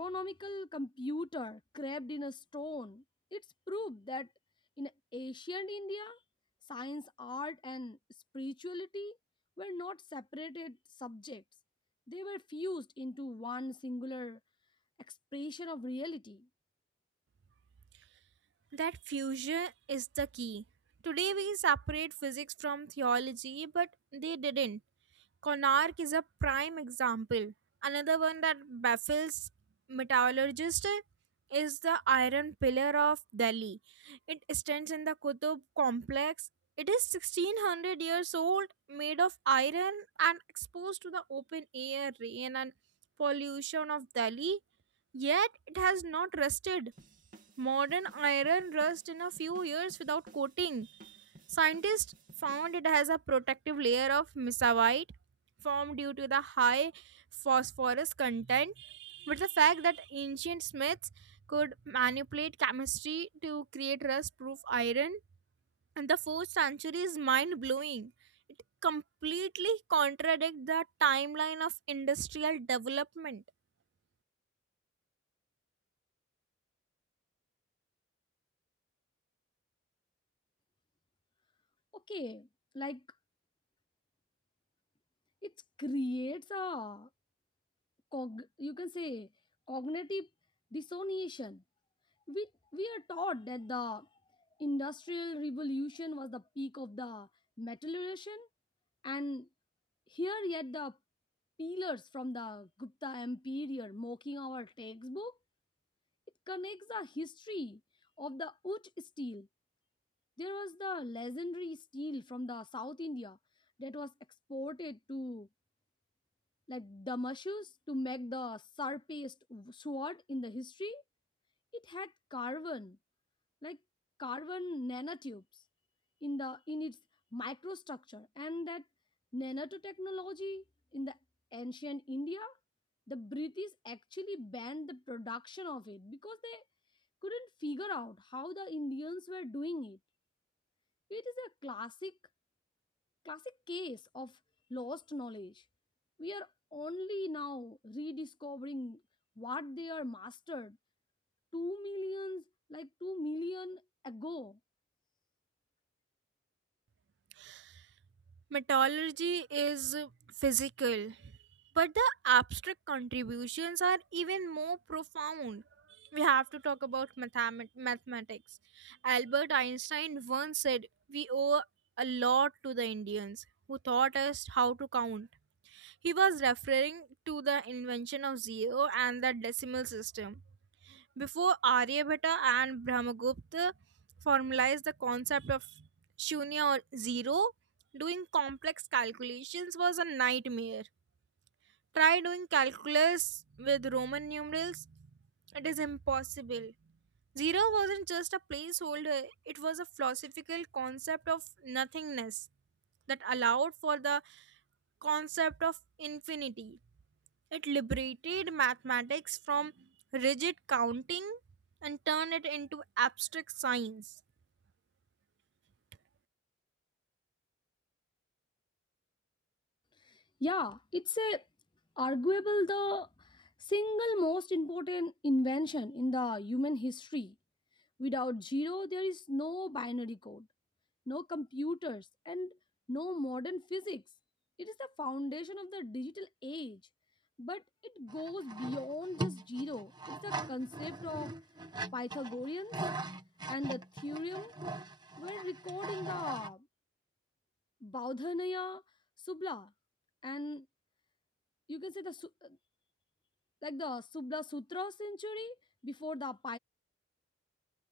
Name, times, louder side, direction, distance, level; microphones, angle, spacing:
voice 1, 0.0-3.0 3.3-3.4 3.7-4.3 4.8-6.2 6.7-8.0 8.3-9.2 9.6-11.4 12.1-14.4 15.3-16.5 81.9-82.5 82.7-83.0 85.4-85.5 85.8-87.1 88.1-89.3 89.7-90.3 90.7-91.6 92.3-94.1 94.6-97.3 97.6-98.5 99.0-99.5 100.1-101.0 101.6-105.3 106.5-107.8 108.2-109.5 110.4-113.4 113.8-114.1 114.5-115.5 116.7-121.0 121.7-123.0 123.6-123.8 124.2-125.4 126.2-127.0 127.3-128.8 129.3-130.6 130.9-131.2 131.5-132.5 133.1-136.6 137.2-140.0 141.1-142.1 143.2-144.3 144.7-145.6 146.2-149.0 149.4-150.8 151.5-152.4 152.7-154.6 220.0-221.4 222.0-227.3 228.0-230.5 231.1-232.6 232.9-234.0 234.6-236.8 237.4-241.3 241.9-242.8 243.5-244.5 245.2-246.7 247.8-248.8 249.2-249.7 250.2-250.7 251.7-252.6 253.6-255.6 255.8-256.6, left 2 dB, 25° left, 0.7 m, -38 dB
voice 2, 18.7-20.6 21.0-24.8 25.4-27.5 27.8-29.4 29.9-31.0 31.5-33.8 34.0-36.3 36.8-42.7 43.2-44.6 45.1-46.9 47.6-51.2 51.6-52.1 52.4-55.0 55.6-56.9 57.4-61.0 61.5-65.2 66.0-68.1 68.8-73.4 157.4-157.6 158.5-160.1 160.4-161.2 161.8-165.6 166.1-168.4 168.8-171.6 172.0-173.4 173.7-175.3 175.7-180.3 180.9-183.7 184.3-185.6 186.2-187.5 187.9-190.8 191.9-194.8 195.5-196.7 197.4-202.4 203.1-204.2 205.0-205.7 206.0-206.8 207.5-209.7 210.1-211.4 211.8-214.0, right 6 dB, 55° right, 0.4 m, -32 dB
sound 1, 46.9-52.8, right 2 dB, 40° right, 2.9 m, -58 dB
sound 2, 238.1-246.5, right 2 dB, 20° right, 1.2 m, -41 dB
head